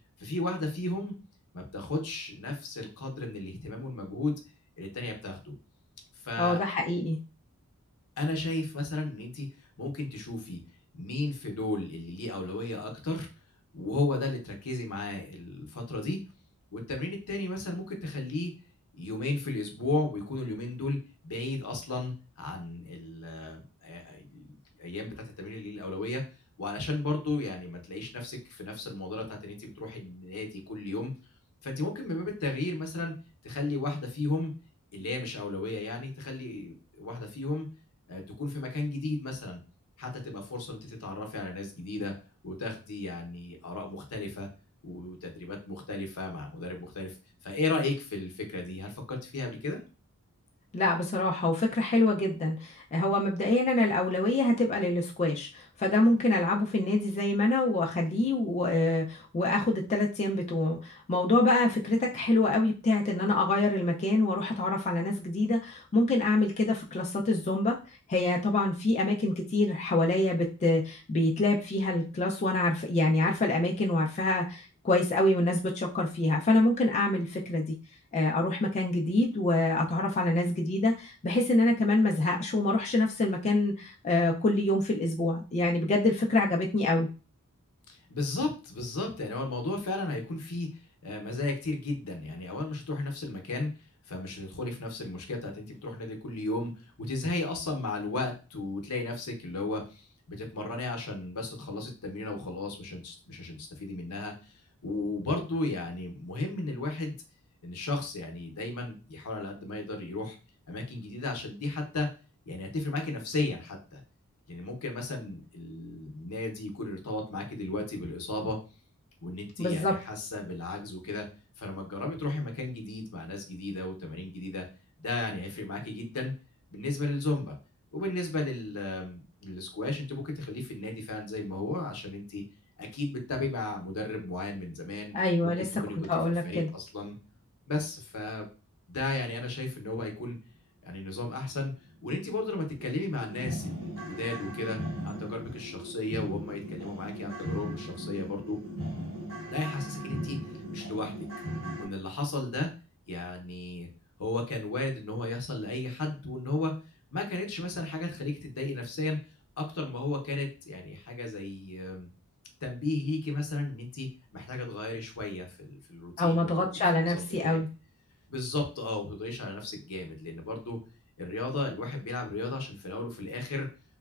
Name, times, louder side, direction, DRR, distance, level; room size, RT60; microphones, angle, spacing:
voice 1, 0.2-1.1 1.5-4.3 4.8-5.5 6.2-6.6 8.2-9.5 9.8-10.6 10.9-13.3 13.7-16.2 16.7-18.5 18.9-21.0 21.2-26.2 26.6-31.1 31.6-33.1 33.4-34.5 34.9-37.7 38.1-39.6 40.0-42.1 42.4-44.5 44.8-47.1 47.4-49.8 88.1-90.7 91.0-93.7 94.1-96.7 97.0-104.3 104.8-107.1 107.6-110.4 110.7-112.1 112.5-114.0 114.5-118.6 119.2-121.3 121.6-124.7 125.0-126.3 126.7-127.6 127.9-132.4 132.8-135.2 135.4-135.9 136.4-137.1 137.7-138.5 138.9-140.4 140.8-141.7 142.0-144.8 145.0-148.6 149.5-150.4 150.7-151.1 151.8-152.7 153.1-153.9 154.2-156.7 157.1-159.2 159.6-162.1 162.6-167.6 168.3-170.8 171.2-173.7, left 2 dB, 80° left, 3 dB, 0.6 m, -34 dB
voice 2, 6.4-7.2 50.7-67.8 68.1-77.7 78.1-87.1 119.6-119.9 135.1-135.7 135.9-136.7 166.2-167.7, left 2 dB, 30° left, -1 dB, 0.3 m, -26 dB
sound 1, 141.9-142.0 142.4-142.5 142.8-151.9, equal, 65° right, 1.0 m, -38 dB
3.1 x 2.0 x 2.3 m, 0.33 s
head